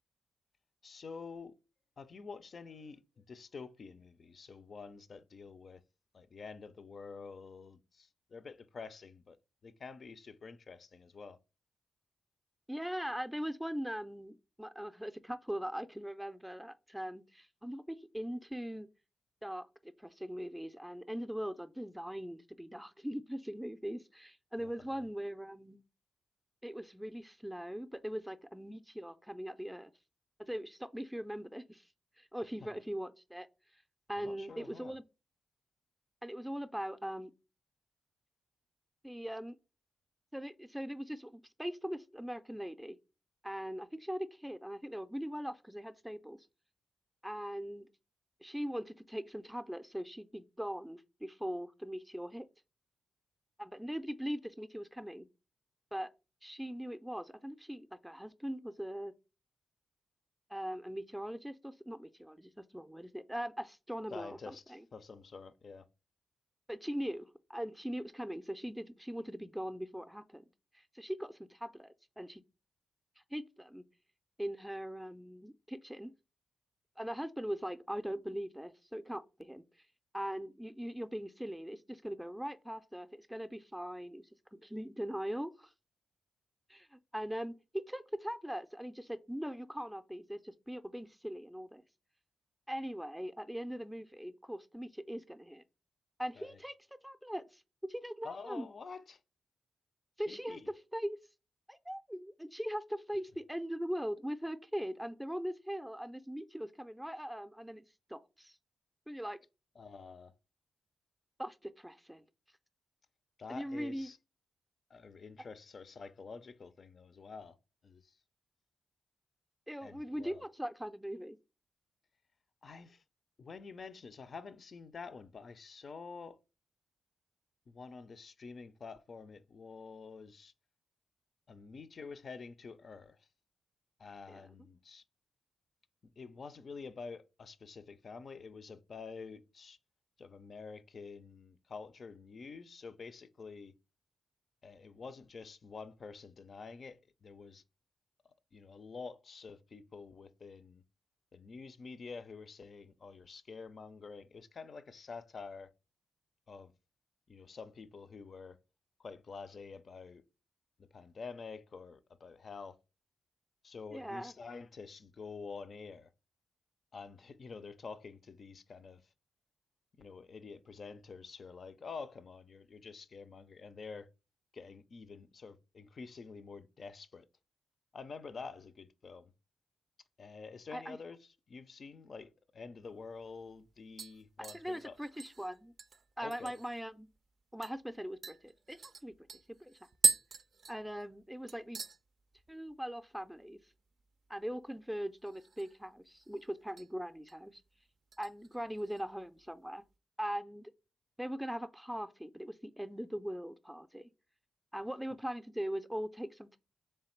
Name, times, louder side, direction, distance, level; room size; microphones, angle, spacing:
voice 1, 0.8-1.6 2.0-5.8 6.1-9.4 9.6-11.4 24.6-25.0 34.2-35.0 64.1-65.9 96.4-96.6 98.2-99.2 100.3-100.7 109.8-110.3 113.4-114.2 114.9-117.6 117.8-118.2 119.8-120.4 122.6-123.0 123.4-126.4 127.7-130.5 131.5-133.2 134.0-135.0 136.2-139.8 140.2-143.7 144.6-147.6 148.2-150.8 151.3-155.7 156.5-156.7 157.3-158.6 159.0-160.2 160.8-162.8 163.6-166.1 166.9-169.0 170.0-174.1 174.5-177.3 177.9-179.3 180.2-185.0 186.2-186.5, left 4 dB, 55° left, 0.4 m, -48 dB
voice 2, 12.7-18.9 19.4-25.8 26.6-29.9 30.4-31.8 32.2-33.5 34.1-35.0 36.2-37.3 39.0-39.6 40.3-43.0 43.4-46.4 47.2-47.9 48.4-52.5 53.6-55.3 55.9-56.1 56.4-59.1 60.5-64.9 66.7-70.4 70.9-72.4 73.3-73.8 74.4-76.1 77.0-79.6 80.1-84.2 84.5-85.7 86.7-91.8 92.7-95.6 96.2-96.8 97.0-98.7 100.2-100.6 100.9-101.2 101.7-107.8 108.1-108.6 109.1-109.4 111.4-112.2 113.5-114.1 119.7-121.4 134.3-134.4 163.9-164.3 180.7-181.0 184.4-185.7 186.2-187.1 187.5-189.1 189.6-189.8 190.7-191.8 192.5-193.6 194.3-197.6 198.2-199.8 200.2-200.7 201.2-204.1 204.7-206.6, equal, 5° right, 0.5 m, -41 dB
sound 1, 182.9-183.0 183.4-183.7 184.0-186.8 187.2-187.3 187.6-187.8 188.2-191.2 191.5-192.0 192.3-192.7 193.0-193.1 195.2-195.8 196.1-196.9 197.3-197.6 198.1-199.0 199.4-199.5, right 4 dB, 60° right, 0.4 m, -37 dB
3.5 x 3.2 x 4.4 m
supercardioid pair, 45°, 0 cm